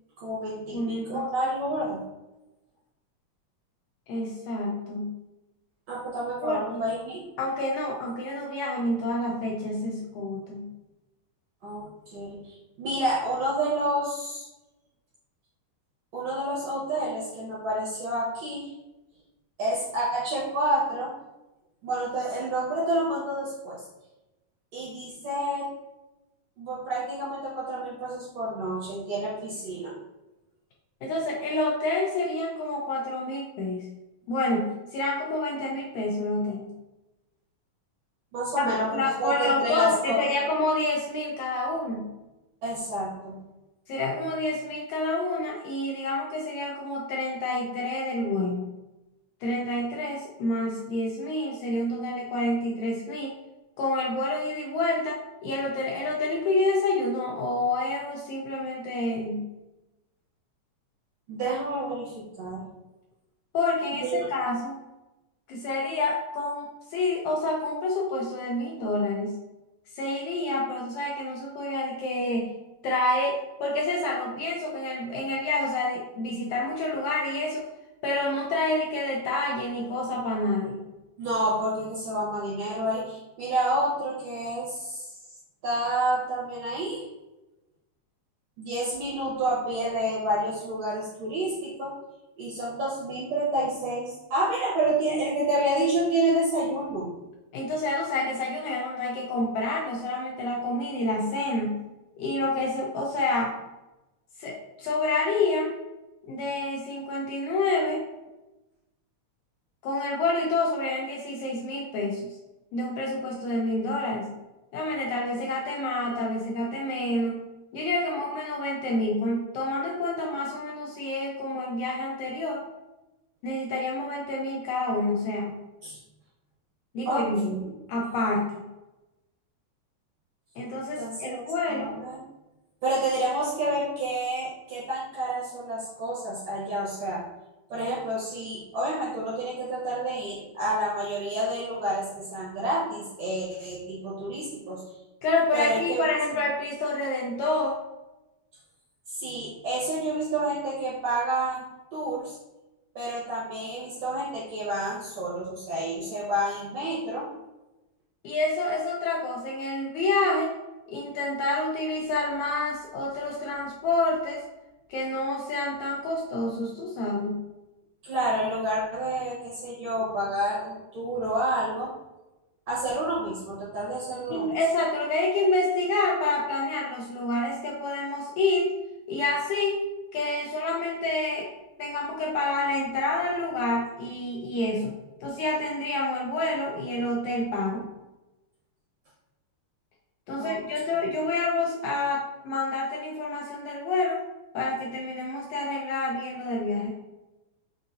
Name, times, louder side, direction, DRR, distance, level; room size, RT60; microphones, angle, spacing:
voice 1, 0.2-2.0 5.9-7.2 11.6-14.5 16.1-18.7 19.6-21.2 21.8-23.8 24.7-25.7 26.6-30.0 38.3-40.2 42.6-43.4 61.3-62.6 63.9-64.3 81.2-85.1 85.6-87.0 88.6-91.9 92.4-97.1 125.8-126.0 127.1-127.6 131.0-131.4 131.7-132.2 132.8-137.2 137.7-144.8 145.5-146.0 149.1-151.7 151.9-152.4 153.0-157.3 168.0-171.9 172.7-174.5 190.4-190.6, right 1 dB, 70° right, -6 dB, 1.6 m, -29 dB
voice 2, 0.7-1.3 4.1-5.2 6.4-6.8 7.4-10.7 31.0-33.8 34.3-36.7 38.6-42.1 43.9-48.7 49.4-53.4 53.8-59.5 63.5-64.8 65.5-69.4 70.0-72.6 72.8-77.7 78.0-80.9 97.5-101.8 102.2-103.5 104.4-105.8 106.2-108.0 109.8-112.3 112.7-114.3 114.7-117.4 117.7-122.6 123.4-125.6 127.0-127.5 127.9-128.7 130.6-132.0 145.2-147.8 158.2-160.5 160.9-164.4 164.9-167.5 174.3-178.7 179.1-179.8 180.1-181.5 181.8-184.9 185.2-187.9 190.3-194.2 194.5-196.9, left 2 dB, 80° left, -2 dB, 1.7 m, -28 dB
5.6 x 2.6 x 2.5 m, 1.0 s
omnidirectional pair, 3.8 m